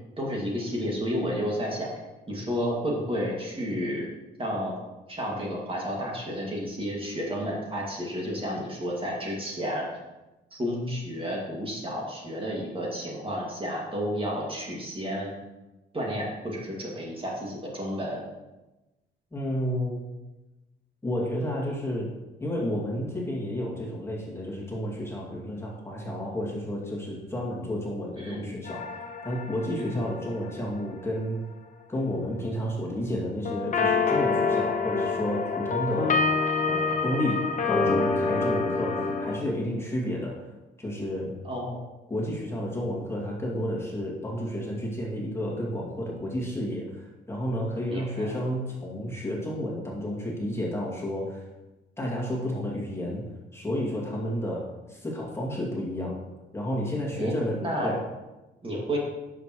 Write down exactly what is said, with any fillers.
都是一个系列，所以我就在想，你说会不会去像上这个华侨大学的这些学生们，他其实就像你说，在之前中学读小学的一个情况下，都要去先锻炼，或者是准备一下自己的中文。嗯，我觉得啊，就是因为我们这边也有这种类型的，就是中文学校，比如说像华侨啊，或者是说就是专门做中文的这种学校。但国际学校的中文项目跟跟我们平常所理解的那些就是中文学校，或者是说普通的呃公立高中开中文课，还是有一定区别的。就是哦，国际学校的中文课，它更多的是帮助学生去建立一个更广阔的国际视野，然后呢，可以让学明白。生从学中文当中去理解到说，大家说不同的语言，所以说他们的思考方式不一样。然后你现在学这诶，门，那对。你会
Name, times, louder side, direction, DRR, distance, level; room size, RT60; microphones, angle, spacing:
voice 1, 0.2-1.9 2.3-4.1 4.4-4.7 5.1-9.9 10.5-15.3 15.9-18.2 28.2-28.6 29.8-30.0 41.4-41.8 47.9-48.4 57.1-57.3 57.6-57.9 58.6-59.0, equal, 25° right, -3 dB, 2.1 m, -31 dB
voice 2, 19.3-20.1 21.0-22.1 22.4-28.9 29.2-31.4 31.9-36.2 36.6-40.5 40.8-41.4 42.1-51.4 52.0-53.3 53.5-56.2 56.5-58.0, equal, 15° left, -4 dB, 2.2 m, -31 dB
sound 1, 28.7-30.7 33.4-39.4, left 4 dB, 40° left, 1.0 m, -27 dB
10.0 x 6.5 x 3.1 m, 1.0 s
cardioid pair, 90°, 20 cm